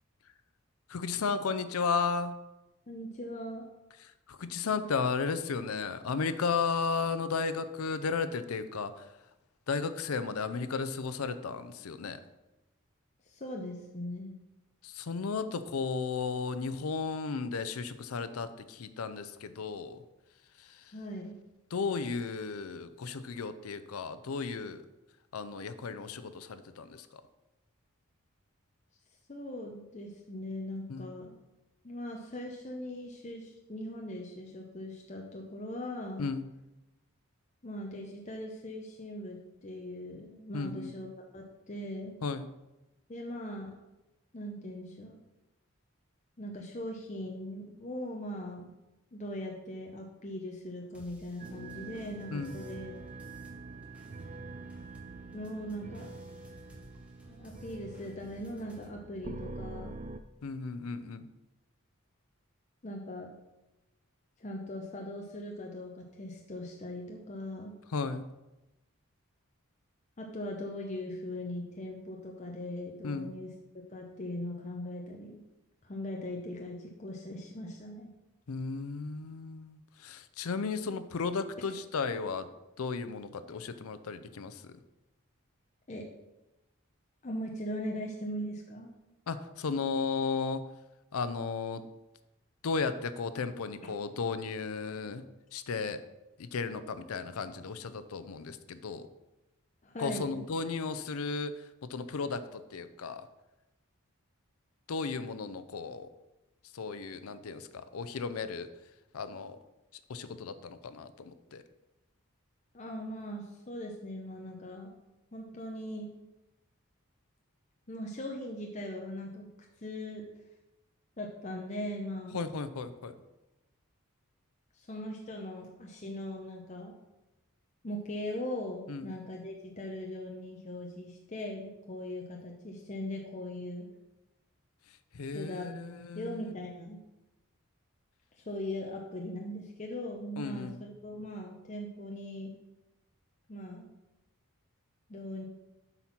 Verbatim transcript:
福地さん、こんにちは。こんにちは。福地さんってあれですよね。アメリカの大学出られてるっていうか、大学生までアメリカで過ごされたんですよね。そうですね。その後、こう、日本で就職されたって聞いたんですけど、はい。どういうご職業っていうか、どういうあの役割のお仕事をされてたんですか？そうですね。なんか、うん。まあ、最初に就日本で就職したところは、うん。まあ、デジタル推進部っていう、まあ、部うん。署があって、はで、まあ、なんて言うんでしょう。なんか商品を、まあ、どうやってアピールするかみたいな感じで、なんい。うかそん。れの、なんか、アピールするためのなんかアプリとか、うん。うん。うん。なんかちゃんと作動するかどうかテストしたりとか、うん。はあとはどういうふうに店舗とかでい。う導入ん。するかっていうのを考えたり、考えたりっていうか実行したりしましたね。うーん。ちなみにそのプロダクト自体はどういうものかって教えてもらったりできます？え、あ、もう一度お願いしてもいいですか？あ、その、あの、どうやってこう店舗にこう導入していけるのかみたいな感じでおっしゃったと思うんですけど、こうそのはい。導入をする元のプロダクトっていうか、どういうもののこう、そういう、なんていうんですか、を広める、あの、お仕事だったのかなと思って。あ、まあそうですね。まあなんか本当に、まあ商品自体はなんか靴だったんで、まあはいはいはいはい。その人の足のなんか模型をなんうん。かデジタル上に表示して、こういう形してんで、こういうへ靴があるんですよ、みたいえ。な、そういうアプリなんですけど、うんうまあ、それん。をまあ、店舗に、まあ、導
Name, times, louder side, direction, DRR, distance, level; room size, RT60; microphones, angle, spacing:
voice 1, 0.9-2.3 4.3-9.1 9.7-12.2 14.8-20.0 20.6-20.9 21.7-24.8 25.3-27.2 30.9-31.1 36.2-36.4 40.5-40.9 42.2-42.5 52.3-52.5 60.4-61.3 67.9-68.3 73.0-73.3 78.5-82.5 82.8-84.7 89.3-90.6 91.1-91.8 92.6-95.2 95.5-96.0 96.4-99.1 100.0-103.3 104.9-106.1 106.7-108.7 109.1-109.6 110.1-111.6 122.3-123.1 128.9-129.1 135.1-136.5 140.4-140.8, left 5 dB, 80° left, 12 dB, 0.5 m, -34 dB
voice 2, 2.9-3.6 13.3-14.3 20.9-21.4 29.3-31.3 31.8-36.3 37.6-41.1 41.3-42.2 43.1-43.7 44.3-45.2 46.4-48.7 49.1-52.9 55.3-56.1 57.3-59.9 62.8-63.3 64.4-67.7 70.2-73.5 73.9-75.4 75.8-78.1 85.9-86.1 87.2-88.9 93.8-93.9 99.8-100.4 112.7-114.9 115.3-116.1 117.9-119.5 119.8-120.2 121.2-122.4 124.7-127.0 127.8-133.9 135.3-137.0 138.4-142.5 143.5-143.9 145.1-145.4, left 1 dB, 30° left, 0 dB, 0.7 m, -40 dB
Chill Liquid Trap Loop, 50.9-58.9, equal, 5° right, 1.0 m, -58 dB
sound 1, 51.4-60.2, right 3 dB, 35° right, 0.3 m, -45 dB
7.9 x 4.3 x 5.8 m, 0.99 s
head